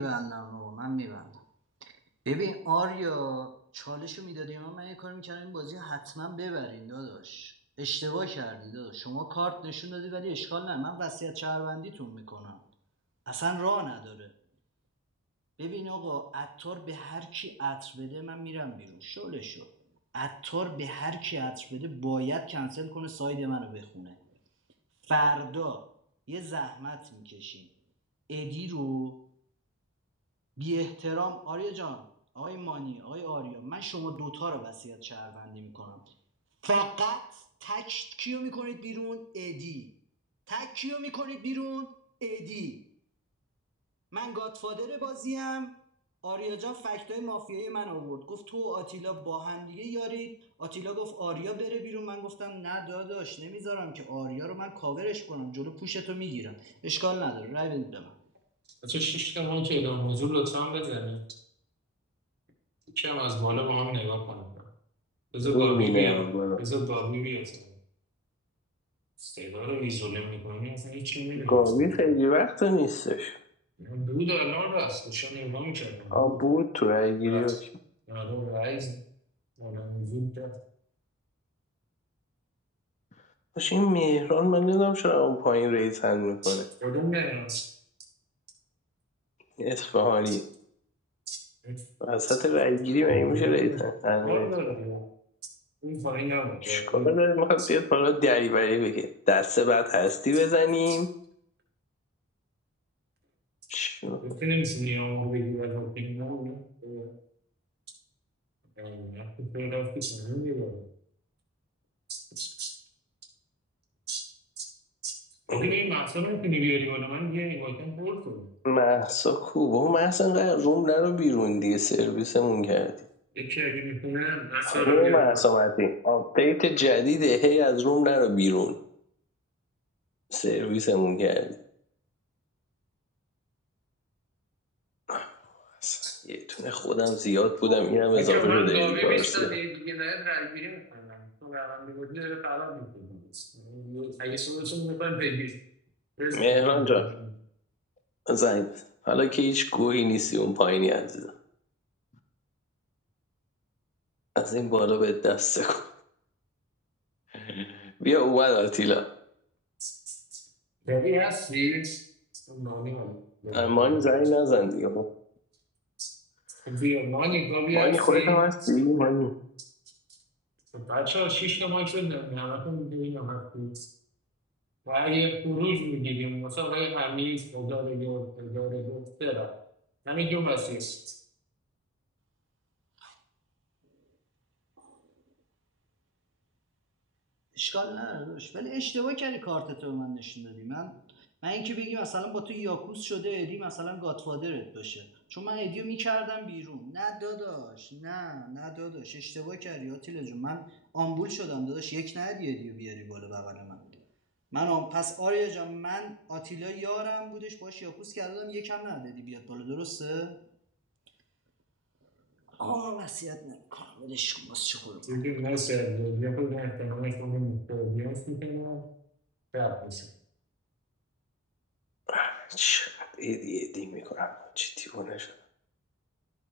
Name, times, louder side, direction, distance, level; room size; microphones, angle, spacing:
voice 1, 0.0-1.4 2.3-7.5 7.8-12.6 13.3-14.3 15.6-19.7 20.1-24.2 25.1-25.8 26.3-27.7 28.3-29.1 30.6-32.0 32.3-36.0 36.6-39.9 40.5-41.9 42.2-42.7 44.1-45.7 46.2-50.3 50.6-58.1 183.0-183.1 184.8-184.9 187.5-204.0 204.5-210.4 212.6-215.2 215.5-215.6, right 3 dB, 65° right, 1.1 m, -34 dB
voice 2, 58.8-61.2 63.0-64.6 65.3-66.2 66.6-67.7 69.2-71.6 73.8-76.4 77.2-77.6 78.1-78.9 79.6-80.5 86.4-87.7 90.3-90.4 91.3-91.4 91.6-91.7 92.3-92.4 93.3-93.8 94.2-95.0 95.8-97.1 97.6-97.7 104.2-107.1 108.8-109.3 109.5-110.8 112.1-112.7 114.1-114.2 114.6-114.7 115.0-115.1 115.5-118.5 123.4-125.4 136.0-136.1 137.6-137.8 138.1-145.5 146.2-147.3 159.8-160.2 160.8-162.0 162.5-163.2 163.4-164.1 166.0-166.1 166.7-168.4 170.7-173.7 174.9-179.5 180.1-181.1 215.1-218.8 219.5-220.1, right 1 dB, 50° right, 2.1 m, -30 dB
voice 3, 65.5-66.6 71.5-73.4 76.1-77.6 83.6-86.6 89.6-90.4 92.1-94.5 96.6-101.1 103.7-104.2 115.5-115.7 118.6-122.9 124.7-128.7 130.3-131.4 135.1-135.3 135.8-136.0 136.3-139.5 146.3-147.0 148.3-151.3 154.4-155.8 157.3-159.0 163.5-165.0 167.7-169.3 222.1-225.3, left 2 dB, 35° left, 0.8 m, -24 dB
13.0 x 4.3 x 4.9 m
head